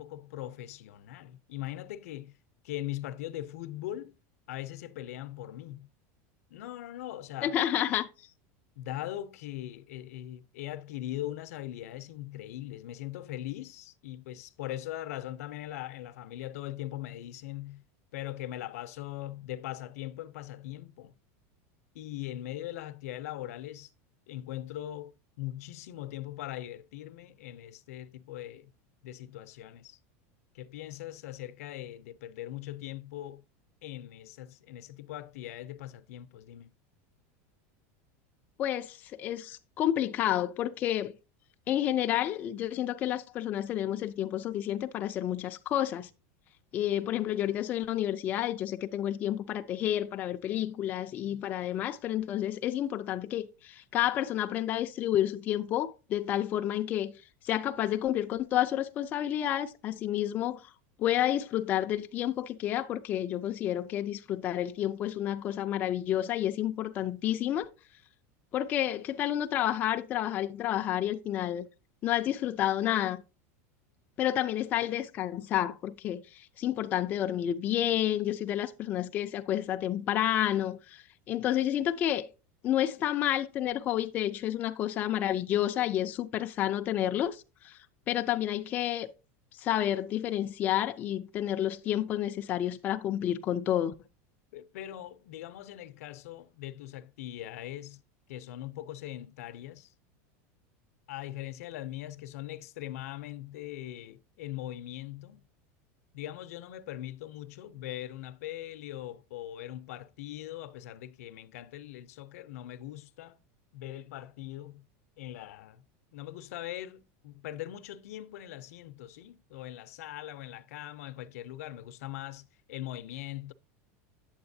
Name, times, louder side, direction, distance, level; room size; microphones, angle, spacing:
voice 1, 0.0-2.4 2.6-4.2 4.5-5.9 6.5-7.6 8.8-17.8 18.1-21.2 21.9-23.9 24.3-25.1 25.4-28.7 29.0-30.0 30.5-33.4 33.8-36.7 94.5-98.0 98.3-99.9 101.1-105.4 106.1-113.4 113.7-114.8 115.2-115.8 116.1-123.5, left 14 dB, 75° left, 0.6 m, -41 dB
voice 2, 7.4-8.1 38.6-41.2 41.7-46.1 46.7-57.1 57.4-60.7 61.0-67.7 68.5-71.7 72.0-73.2 74.2-82.3 82.6-87.8 88.1-89.1 89.6-93.9, left 12 dB, 20° left, 0.4 m, -30 dB
8.6 x 7.7 x 2.7 m
supercardioid pair, 180°, 8 cm